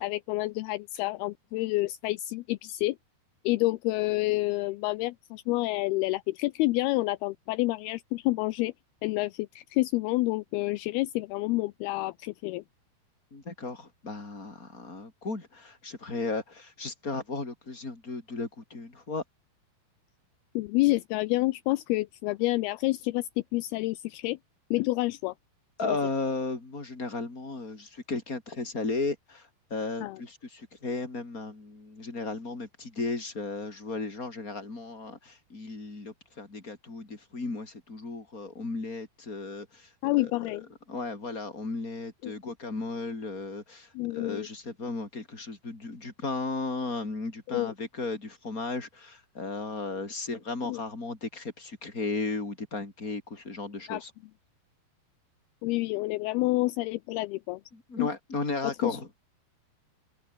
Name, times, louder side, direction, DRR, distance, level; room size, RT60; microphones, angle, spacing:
voice 1, 0.0-3.0 3.4-8.7 9.0-12.6 20.6-24.4 24.7-25.3 25.8-26.0 30.0-30.2 40.0-40.7 42.2-42.3 44.0-44.5 47.5-47.7 50.6-50.8 53.9-54.0 55.6-57.6 58.0-58.1 58.6-59.0, left 20 dB, 80° left, 2.3 m, -28 dB
voice 2, 13.3-19.2 25.8-40.3 40.9-54.1 57.7-59.1, left 3 dB, 20° left, 4.9 m, -35 dB
open air
omnidirectional pair, 5.1 m